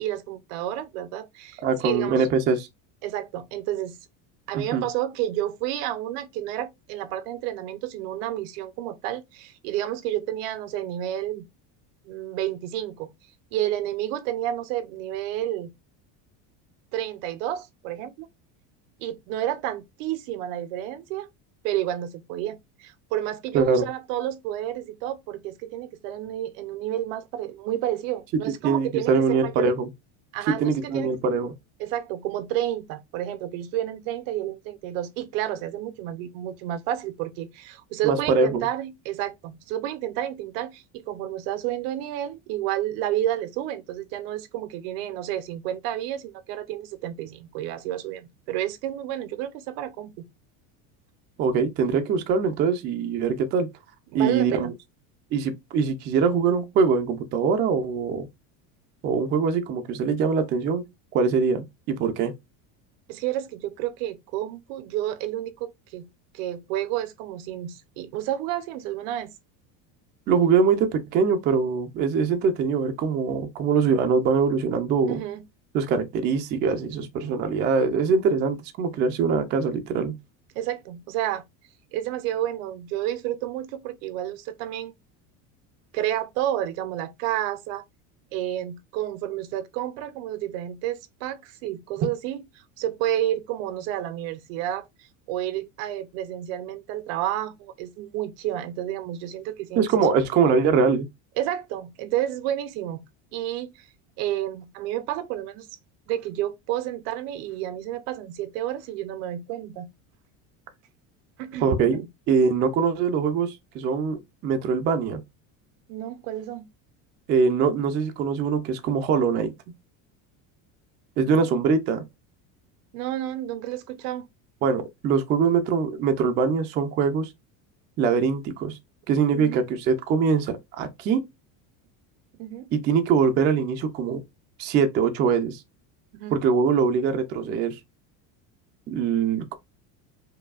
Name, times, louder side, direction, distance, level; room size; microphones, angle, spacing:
voice 1, 0.0-2.3 3.0-4.0 4.5-11.5 12.1-13.1 13.5-15.7 16.9-18.3 19.0-21.3 21.6-29.7 30.3-31.1 31.8-50.1 54.1-54.7 63.1-66.1 66.3-69.3 75.1-75.4 80.5-81.4 81.9-84.9 85.9-87.8 88.3-92.5 92.8-99.8 101.4-103.0 103.3-103.9 104.2-105.7 106.1-109.9 111.4-112.1 115.9-116.7 121.2-121.5 122.9-124.3 129.3-129.6 132.4-132.7 136.1-136.4, right 12 dB, 65° right, 0.7 m, -30 dB
voice 2, 1.6-2.7 4.5-4.8 23.5-23.8 28.6-29.9 30.5-31.5 38.0-38.7 51.4-53.7 54.1-54.7 55.3-58.3 59.0-60.8 61.1-62.3 70.3-75.2 75.7-80.1 99.8-101.1 111.6-115.2 117.3-119.5 121.2-122.0 124.6-127.3 128.0-128.8 129.1-131.2 132.7-134.2 134.6-135.6 136.3-137.8 138.9-139.5, right 5 dB, 25° right, 0.4 m, -23 dB
4.7 x 2.6 x 2.3 m
cardioid pair, 170°, 41 cm